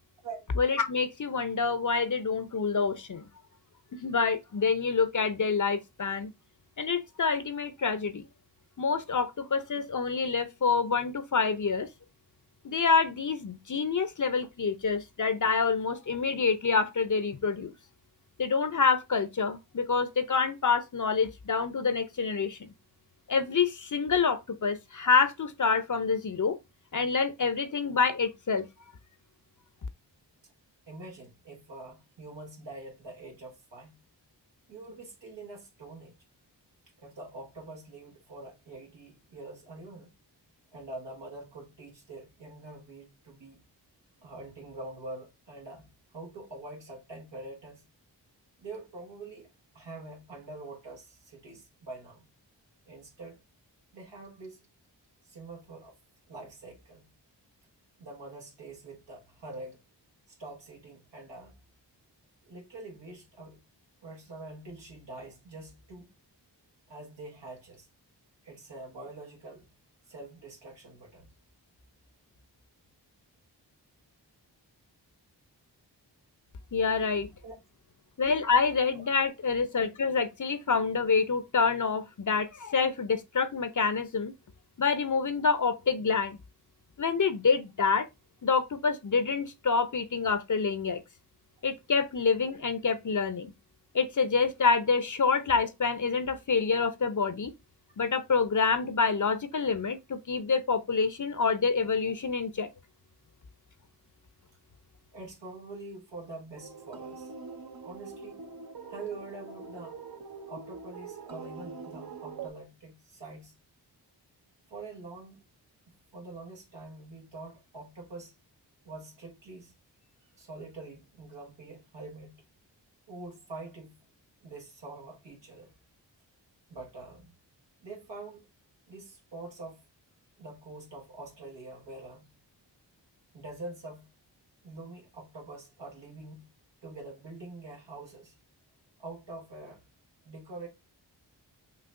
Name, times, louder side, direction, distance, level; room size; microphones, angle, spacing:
voice 1, 0.6-3.2 3.9-6.3 6.8-8.2 8.8-11.9 12.6-17.7 18.4-22.7 23.3-26.6 26.9-28.7 76.7-77.3 78.2-84.3 84.8-86.4 87.0-88.1 88.4-91.0 91.6-93.5 93.9-97.5 98.0-102.7, left 5 dB, 45° left, 0.7 m, -27 dB
voice 2, 30.9-34.0 34.7-36.1 37.0-40.1 40.7-43.6 44.2-47.8 48.6-52.3 52.8-53.4 53.9-54.7 55.2-56.0 56.3-57.1 58.0-59.8 60.3-61.5 62.4-63.6 64.0-66.1 66.9-67.9 68.4-69.7 70.1-71.3 77.4-77.6 78.9-79.0 105.1-107.3 107.8-108.4 108.9-110.0 110.5-113.5 114.7-115.4 115.9-118.3 118.8-119.7 120.3-122.4 123.1-124.0 124.4-125.7 126.7-127.3 127.8-128.5 128.9-129.8 130.4-132.3 133.3-134.1 134.6-136.5 136.8-138.3 139.0-139.8 140.2-140.7, right 2 dB, 80° right, 1.5 m, -45 dB
sound 1, 106.5-112.5, right 5 dB, 55° right, 0.8 m, -44 dB
5.5 x 2.9 x 2.6 m
cardioid pair, 50°, 43 cm